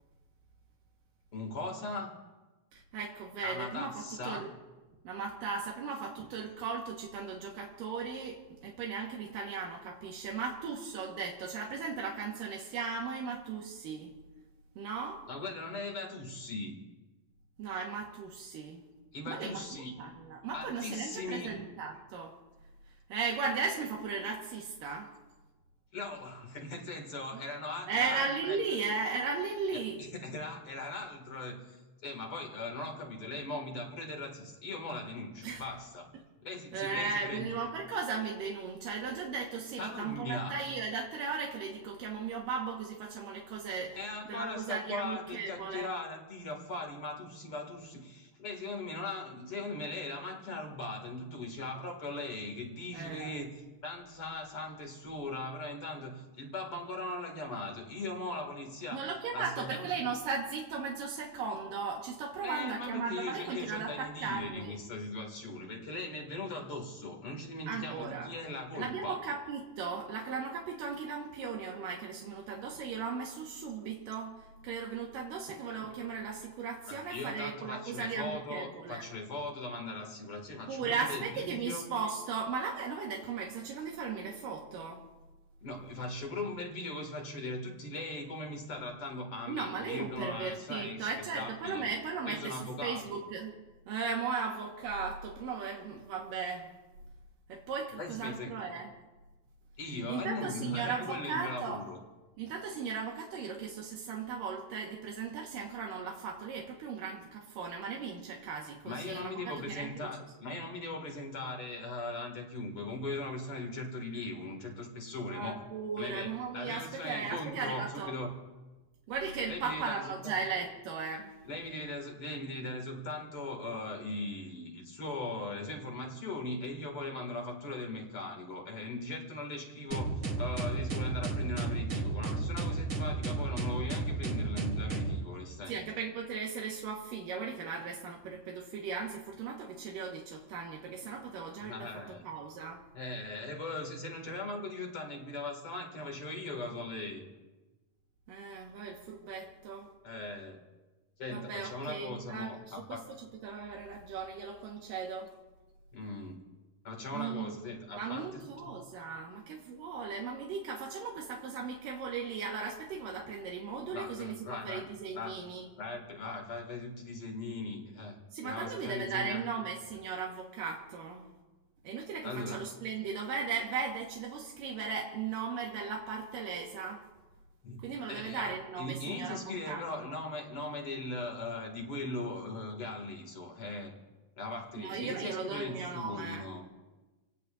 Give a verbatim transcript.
Un cosa? Ecco, vede, prima ha fatto tutto il, la matassa, prima fa tutto il colto citando giocatori e poi neanche l'italiano capisce. Matusso, ho detto, ce la presente la canzone Siamo i Matussi, no? No, quello non è i Matussi. No, è Matussi. I Matussi. Ma, ma poi non si è neanche presentato. Eh, guarda, adesso mi fa pure il razzista. No, nel senso, erano altri. Era lì lì, eh, era lì lì. Era, era l'altro. Eh, ma poi eh, non ho capito, lei mo mi dà pure del razzista. Io mo la denuncio, basta. Lei si, si eh, quindi, ma per cosa mi denuncia? L'ho già detto, sì, mi tamponata io, è da tre ore che le dico chiamo mio babbo così facciamo le cose. E ancora sta qua che chiacchierare, a dire, a fare i matussi, matussi. Lei secondo me non ha, secondo me lei è la macchina rubata in tutto questo, c'era proprio lei che dice eh. che tanto sa, santa e suora, però intanto il babbo ancora non l'ha chiamato, io mo la polizia... Non l'ho chiamato perché lei non sta zitto mezzo secondo, ci sto provando eh, a chiamarlo, ma lei continua ad attaccarmi. Di questa situazione, perché lei mi è venuta addosso, non ci dimentichiamo ancora. Chi è la colpa. L'abbiamo capito, l'hanno capito anche i lampioni ormai che le sono venute addosso, io l'ho ammesso subito. Che ero venuta addosso e che volevo chiamare l'assicurazione e fare qualcosa di amichevole. Faccio le foto da mandare all'assicurazione. Pure, aspetti che mi sposto. Ma la non vede com'è? Sto cercando di farmi le foto. No, vi faccio pure un bel video così faccio vedere a tutti lei come mi sta trattando a me. No, ma lei è un pervertito, eh certo, poi lo, me, poi lo mette su avvocato. Facebook. Eh, mo è avvocato, prima vabbè. E poi che cos'altro è? Io? Intanto signor avvocato... Intanto signor avvocato io l'ho chiesto sessanta volte di presentarsi e ancora non l'ha fatto. Lei è proprio un gran caffone, ma ne vince casi così. Ma io non, non mi devo presentare, ma io non mi devo presentare uh, davanti a chiunque. Comunque io sono una persona di un certo rilievo, un certo spessore. Ah, no? Pure, lei, no, la aspetta, aspetta, subito... Guardi che il Papa l'hanno già eletto, eh. Lei mi deve dare, lei mi deve dare soltanto uh, i, il suo, le sue informazioni e io poi le mando la fattura del meccanico. Eh, di certo non le scrivo uh, lei si vuole andare a prendere un aperitivo. Con una persona così antipatica poi non me lo voglio neanche prendere l'aperitivo, onestamente. Sì, anche perché potrebbe essere sua figlia. Guardi che la arrestano per pedofilia. Anzi, è fortunato che ce li ho diciotto anni, perché sennò potevo già aver fatto pausa. Eh, e poi se, se non c'aveva manco diciotto anni e guidava sta macchina facevo io caso a lei. Eh, vai il furbetto. Eh... Senta, vabbè, facciamo okay. una cosa. Ah, no? Su questo ci poteva avere ragione, glielo concedo. Mm. Facciamo mm. una cosa, senta. Ma parte... cosa? Ma che vuole? Ma mi dica, facciamo questa cosa amichevole lì. Allora, aspetti che vado a prendere i moduli vai, così mi si può fare i disegnini. Vai, vai, vai, vai, vai tutti i disegnini. Eh. Sì, ma tanto mi deve dare il nome, signor avvocato. È inutile che allora. faccia lo splendido. Vede, vede, ci devo scrivere nome della parte lesa. Quindi me lo deve dare il nome, signor avvocato. Inizia a scrivere però il nome, nome del, uh, di quello uh, che ha leso, eh, la parte no, io glielo do il mio nome. No.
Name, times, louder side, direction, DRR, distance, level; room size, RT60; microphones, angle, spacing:
voice 1, 1.3-2.1 3.4-4.4 15.3-16.8 19.1-19.9 20.5-21.5 25.9-28.6 29.7-31.6 32.0-36.1 36.4-37.5 39.8-40.6 43.9-53.5 53.8-59.1 59.3-59.9 62.4-69.2 76.9-81.8 85.6-91.8 92.3-93.2 98.0-98.5 99.8-102.0 108.8-115.6 116.0-118.3 119.5-120.3 121.4-135.9 141.6-142.3 142.9-147.2 150.0-150.6 151.2-153.0 155.9-156.4 156.8-158.7 163.9-164.8 165.1-165.4 165.8-169.4 172.2-172.6 177.6-177.8 178.1-183.9 184.4-186.6, left 2 dB, 45° left, 2 dB, 2.9 m, -39 dB
voice 2, 2.7-4.5 5.0-14.1 14.8-15.3 17.6-18.8 19.3-22.4 23.1-25.1 27.3-27.4 27.9-30.0 35.4-35.6 36.7-45.9 52.9-53.3 58.9-64.8 67.7-68.3 68.7-79.0 80.7-85.1 89.5-93.6 93.9-96.8 97.5-98.9 100.1-101.8 102.4-109.9 115.3-118.1 119.1-121.3 135.7-141.9 142.2-142.8 148.3-149.9 151.3-153.0 153.4-155.3 157.1-157.6 157.9-165.7 168.3-171.3 171.8-177.1 177.8-180.1 184.8-186.5, right 5 dB, 85° right, -1 dB, 3.1 m, -37 dB
sound 1, 129.9-135.2, right 3 dB, 40° right, 2.4 m, -33 dB
28.5 x 17.5 x 2.5 m, 1.2 s
omnidirectional pair, 3.8 m